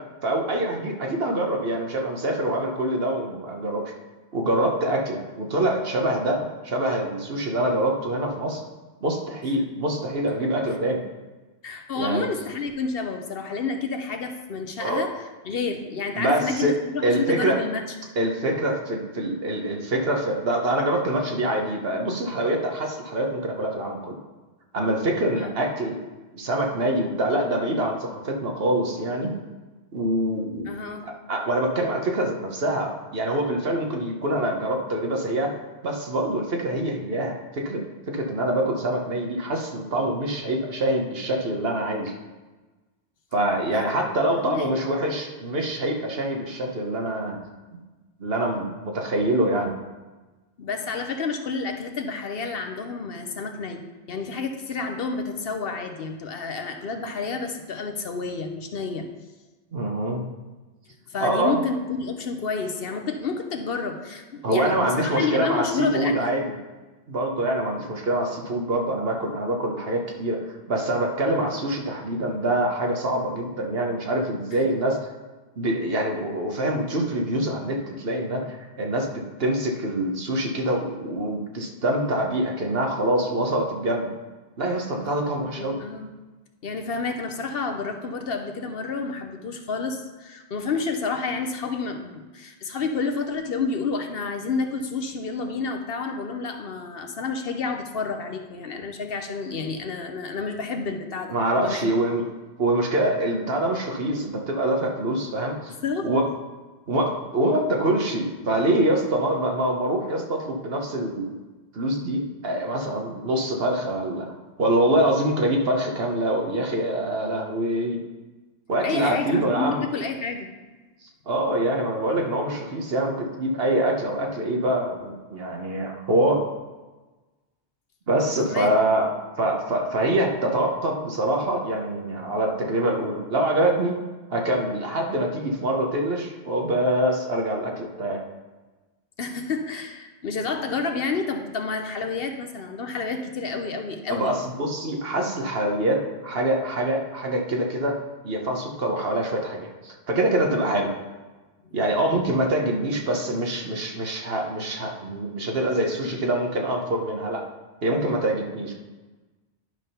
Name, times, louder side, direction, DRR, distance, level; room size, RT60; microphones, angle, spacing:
voice 1, 0.2-3.9 4.3-8.6 9.0-11.0 12.0-12.3 14.8-15.0 16.2-16.7 17.0-17.6 18.2-24.2 24.7-26.0 26.3-29.3 29.9-30.7 31.0-35.5 35.8-42.2 43.3-47.4 47.7-47.8 48.2-49.7 59.7-60.2 61.2-61.6 64.4-66.4 67.1-70.4 70.7-75.0 75.6-79.1 79.4-84.1 84.6-85.8 101.3-102.2 102.6-105.7 106.0-106.3 106.9-111.3 111.7-114.3 114.6-118.0 118.7-119.9 121.3-126.5 128.1-129.1 129.4-134.0 134.3-138.2 144.1-148.0 148.2-150.9 151.7-157.4 157.8-158.7, right 1 dB, 65° right, 2 dB, 1.3 m, -25 dB
voice 2, 11.6-15.1 15.5-17.8 25.4-25.5 30.7-31.1 43.7-44.7 50.6-59.1 61.1-66.2 85.5-86.1 86.6-101.4 101.6-101.9 105.8-106.1 118.8-120.5 128.4-128.8 139.2-144.4 151.6-151.7 156.0-156.2, left 4 dB, 65° left, 5 dB, 1.0 m, -30 dB
10.5 x 3.6 x 5.6 m, 1.2 s
omnidirectional pair, 1.1 m